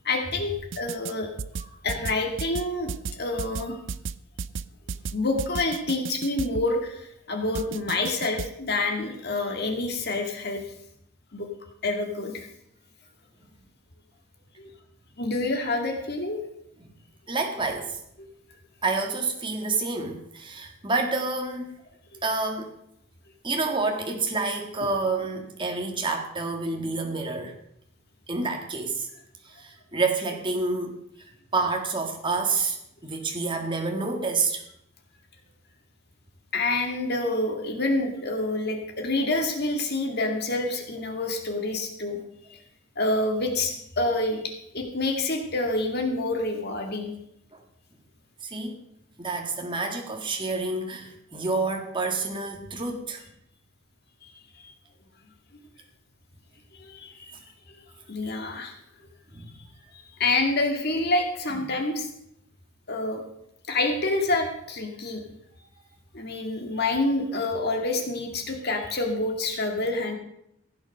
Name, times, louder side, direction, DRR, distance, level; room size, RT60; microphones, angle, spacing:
voice 1, 0.0-1.3 1.8-3.8 5.1-10.6 11.3-11.5 11.8-12.5 14.6-14.7 15.2-16.4 18.2-18.3 22.1-22.2 24.8-24.9 36.5-42.2 42.5-42.6 43.0-47.1 54.2-54.7 56.7-57.4 57.7-57.8 58.1-58.7 59.9-62.1 62.9-63.2 63.7-65.2 66.1-70.1, left 2 dB, 50° left, 3 dB, 2.2 m, -27 dB
sound 1, 0.6-1.1 1.4-6.7 7.6-8.5, right 5 dB, 60° right, 0.5 m, -34 dB
voice 2, 17.3-18.0 18.8-21.7 22.2-22.7 23.4-27.6 28.3-29.1 29.5-31.0 31.5-32.8 33.0-34.6 47.5-47.6 48.4-48.8 49.2-53.2 59.3-59.5, right 3 dB, 25° right, 3 dB, 1.7 m, -28 dB
15.5 x 8.4 x 6.6 m, 0.77 s
head